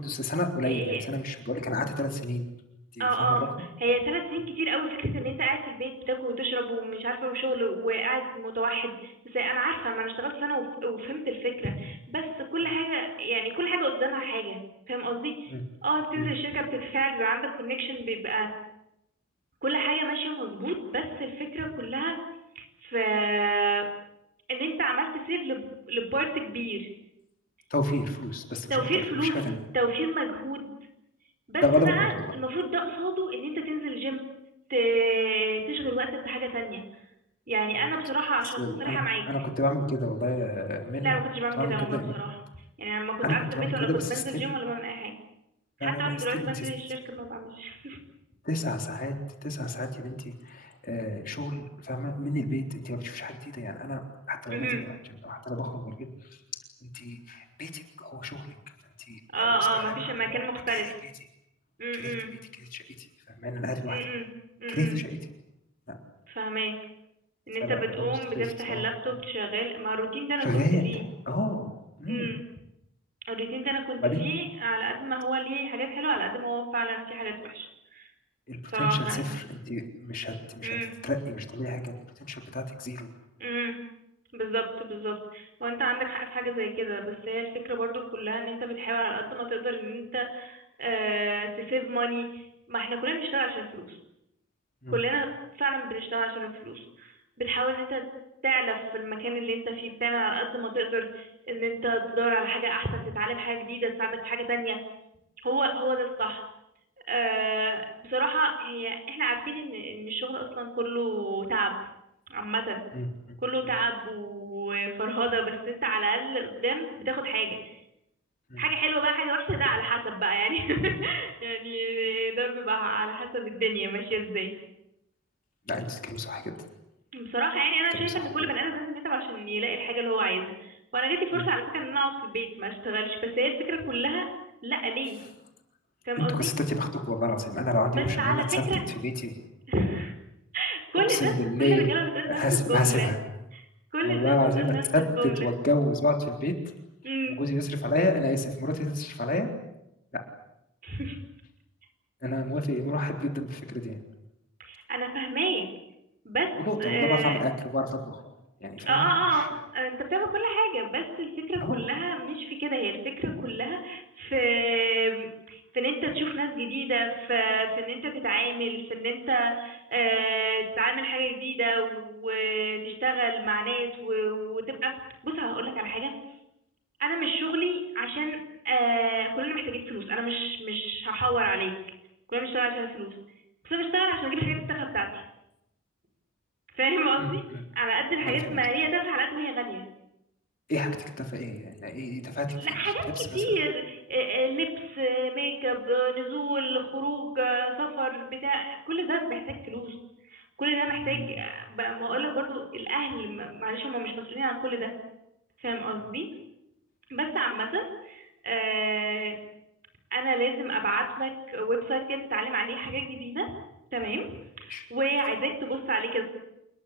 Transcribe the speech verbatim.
بس سنة قليل يعني، سنة مش بقول لك انا قعدت ثلاث سنين. انت فاهمة اه اه الرقم؟ هي ثلاث سنين كتير قوي. فكره ان انت قاعد في البيت بتاكل وتشرب ومش عارفه وشغل وقاعد متوحد. بس انا عارفه، ما انا اشتغلت سنه وف- وفهمت الفكره. بس كل حاجه يعني كل حاجه قدامها حاجه. فاهم قصدي؟ مم. اه بتنزل مم. الشركه بتتفاعل، بيبقى عندك كونكشن، بيبقى كل حاجه ماشيه مظبوط. بس الفكره كلها في ان انت عملت سيف لبارت كبير. توفير فلوس بس مش توفير اكتر، مفيش فلوس، حاجة تانية. توفير مجهود. بس ده ده بقى مجهود اه. المفروض ده قصاده ان انت تنزل جيم، ت- تشغل وقتك بحاجة تانية. يعني انا بصراحة عشان بس اكون صريحة انا معاك، انا كنت بعمل كده والله يا لا انا ما منى، كنتش بعمل كنت بعمل كده والله كده. بصراحة. يعني لما كنت انا قاعدة في كنت بعمل البيت ولا كده كنت بس بنزل جيم ستيل. ولا بعمل اي حاجة. لا لا حتى لا وانا دلوقتي ستيل انت. بنزل الشركة ما بعملش. تسع ساعات تسع ساعات يا بنتي. آه شغل فاهمة من البيت، انت ما بتشوفيش حاجة جديدة يعني. انا حتى لو نازل مهم. بروح الجيم او حتى لو بخرج بره البيت، انت بيتك هو شغلك، فانت اه اه ابسط حاجة مفيش مكان بعملها مختلف. كرهت بيتي. كرهت امم بيتي، كرهت شقتي، فاهماني؟ انا قاعد لوحدي، امم كرهت امم شقتي. لا. فاهماك. ان انت فلا الموضوع بتقوم مستفز بتمسح بصراحة. اللابتوب تشغل، ما الروتين ده انا كنت شغال فيه. اه. مم. امم الروتين ده انا كنت بعدين فيه. على قد ما هو ليه حاجات حلوة، على قد ما هو فعلا فيه حاجات وحشة البوتنشال بصراحة يعني. صفر. انت مش هت مش امم هتترقي، مش هتعملي حاجة، البوتنشال بتاعتك زيرو. امم بالظبط بالظبط. وانت عندك حق في حاجة زي كده. بس هي الفكرة برضو كلها ان انت بتحاول على قد ما تقدر ان انت آه تسيف ماني. ما احنا كلنا بنشتغل عشان الفلوس. مم. كلنا فعلا بنشتغل عشان الفلوس. بتحاول ان انت تعلى في المكان اللي انت فيه، بتعمل على قد ما تقدر ان انت تدور على حاجة احسن، تتعلم حاجة جديدة تساعدك في حاجة تانية. هو هو ده الصح. أه بصراحة هي احنا عارفين ان ان الشغل اصلا كله تعب عامة. مم. كله مم. تعب وفرهدة. بس انت على الاقل قدام بتاخد حاجة. مم. حاجة حلوة بقى حاجة وحشة ده على حسب بقى يعني. يعني ده بيبقى على حسب الدنيا ماشية ازاي. لا انت تتكلمي صح جدا. بصراحة يعني انا تتكلمي شايفة ان صح كل جدا. بني ادم لازم يتعب عشان يلاقي الحاجة اللي هو عايزها. وانا جاتلي مم. فرصة على فكرة ان انا اقعد في البيت ما اشتغلش. بس هي الفكرة كلها لا ليه. فاهم انتوا قصدي؟ كستات يا بختكم والله العظيم. انا لو عندي بس اوبشن ان انا على فكرة اتثبت في بيتي، كل اقسم الناس كل بالله الرجالة بتقول نفس هس- الجملة. هسيبها. كل والله الناس العظيم بتقول نفس اتثبت الجملة. واتجوز واقعد في البيت امم وجوزي يصرف عليا، انا اسف مراتي تصرف عليا. لا. انا موافق مرحب جدا بالفكره دي يعني. انا فاهماك. بس ونقطه والله بعرف اعمل اه اكل وبعرف اطبخ يعني، اه فاهمه اه مش. آه، انت بتعمل كل حاجة. بس الفكرة اهو. كلها مش في كده. هي الفكرة كلها في في ان انت تشوف ناس جديدة، في في ان انت تتعامل، في ان انت اه تتعامل حاجة جديدة وتشتغل مع ناس و- وتبقى. بص هقولك على حاجة. انا مش شغلي عشان آه كلنا محتاجين فلوس. انا مش مش هحور عليك. كلنا بنشتغل عشان الفلوس. بس انا بشتغل عشان اجيب الحاجات التافهة بتاعتي. فاهم امم قصدي؟ أمم. على قد انا الحاجات فاهم ما هي قصدك. تافهة على قد ما هي غالية. ايه حاجتك التافهه ايه يعني؟ ايه إيه تفاهتك لا في ايه؟ حاجات لبس مثلا؟ كتير. آه، آه، لبس، آه، ميك اب، آه، نزول، خروج، آه، سفر، بتاع كل ده محتاج فلوس. كل ده محتاج امم آه، بقى ما اقولك برضو الاهل م- معلش هم مش مسؤولين عن كل ده. فاهم قصدي؟ بس عامة آه، انا لازم ابعت لك ويب سايت كده تتعلم عليه حاجات جديدة. تمام. ماشي. وعايزاك تبص عليه كده.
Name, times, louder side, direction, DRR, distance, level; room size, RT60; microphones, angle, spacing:
voice 1, 0.0-2.5 2.9-3.5 15.5-15.6 16.2-16.3 27.7-29.6 31.6-32.3 38.6-39.0 39.3-41.2 41.6-42.2 43.2-44.5 45.8-46.7 48.4-49.2 49.4-54.0 54.3-55.0 55.2-56.1 56.9-58.5 59.1-60.4 60.7-60.9 61.9-62.1 62.5-63.1 63.4-64.0 64.7-65.2 65.9-66.0 67.6-68.9 70.4-71.7 72.0-72.3 74.0-74.2 78.5-80.8 81.0-81.9 82.2-83.1 94.8-94.9 112.9-113.4 118.5-118.6 125.7-126.7 128.0-128.3 131.3-131.4 136.2-138.6 138.9-139.4 141.1-141.9 142.2-143.2 144.0-146.5 147.4-149.5 152.2-154.0 156.6-158.2 158.6-159.5 161.6-161.8 187.2-187.6 188.2-188.6 190.7-192.8 193.2-193.6 201.1-201.3 214.7-214.9, left 1 dB, 40° left, 4 dB, 3.8 m, -30 dB
voice 2, 0.6-1.0 3.0-3.5 3.8-14.6 14.9-15.5 15.8-18.5 19.6-22.2 22.5-23.9 24.5-26.9 28.7-29.3 29.7-30.7 31.5-34.2 34.7-36.8 37.5-39.2 41.0-42.3 42.8-45.1 45.8-48.0 54.5-54.8 59.3-61.0 61.8-62.3 63.9-64.3 64.6-65.0 66.3-66.7 67.5-71.0 72.1-72.4 73.3-77.7 77.9-78.1 78.7-79.3 80.6-80.9 83.4-83.8 84.3-94.0 94.9-95.3 95.6-97.1 97.4-98.0 98.4-104.8 105.4-106.4 107.1-111.7 112.3-112.8 113.4-117.7 118.6-124.5 127.1-134.2 134.6-135.2 136.0-136.5 138.0-138.8 139.7-140.1 140.5-143.1 143.5-143.6 143.9-144.8 145.2-145.5 147.0-147.4 150.8-151.2 154.6-155.6 156.2-156.5 156.8-157.4 158.9-159.5 159.7-174.9 175.2-176.1 177.0-178.4 178.6-181.7 182.3-183.1 183.6-185.2 186.7-187.4 187.7-189.8 192.6-199.9 200.3-204.9 205.6-206.3 207.1-209.4 210.1-213.5 213.9-214.2 214.6-216.2, right 2 dB, 45° right, 7 dB, 5.1 m, -29 dB
28.5 x 21.5 x 8.6 m, 0.81 s
head